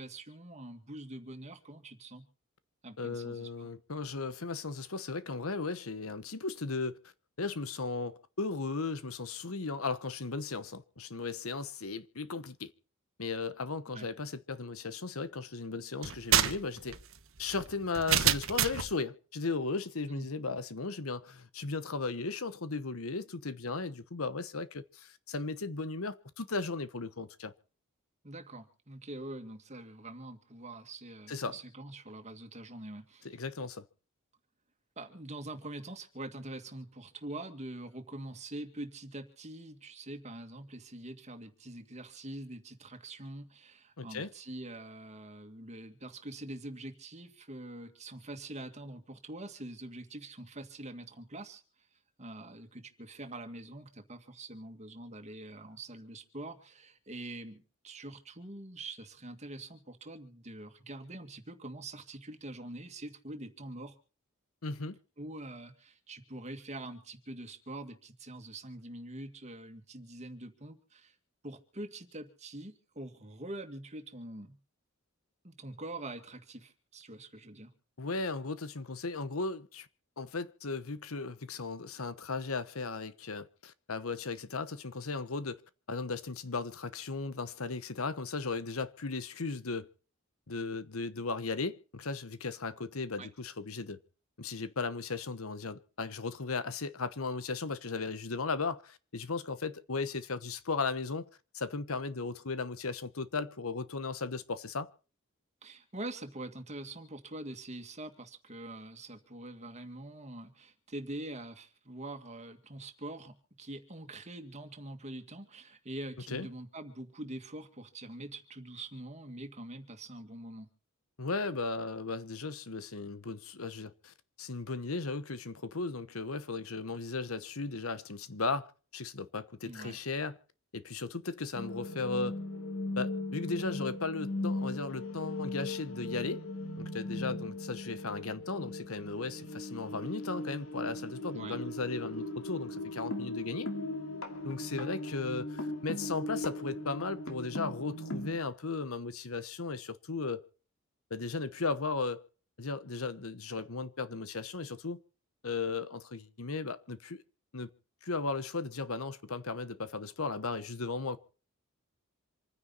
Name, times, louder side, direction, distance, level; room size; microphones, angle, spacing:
voice 1, 0.0-2.2 2.8-3.7 13.9-14.1 20.1-20.2 28.2-33.3 35.0-51.9 52.2-63.9 65.2-71.2 71.4-74.6 75.4-77.7 93.2-93.3 105.6-120.7 129.6-130.0 141.3-141.6, right 1 dB, 35° right, 2.2 m, -44 dB
voice 2, 3.0-7.1 7.4-12.7 13.2-17.0 17.4-27.5 31.3-31.6 33.2-33.9 44.0-44.3 64.6-65.0 78.0-79.9 80.2-85.6 85.9-89.9 90.5-94.0 94.4-101.3 101.5-104.9 116.3-116.5 121.2-128.7 128.9-130.4 130.7-132.4 133.0-136.4 136.8-143.7 144.4-150.4 151.1-152.2 152.6-155.0 155.4-157.2 157.5-157.7 158.0-161.2, left 4 dB, 90° left, 1.1 m, -36 dB
Paper Torn, 16.0-18.9, right 9 dB, 70° right, 1.4 m, -28 dB
sound 1, 131.5-148.4, left 2 dB, 70° left, 2.5 m, -38 dB
27.0 x 10.0 x 4.1 m
head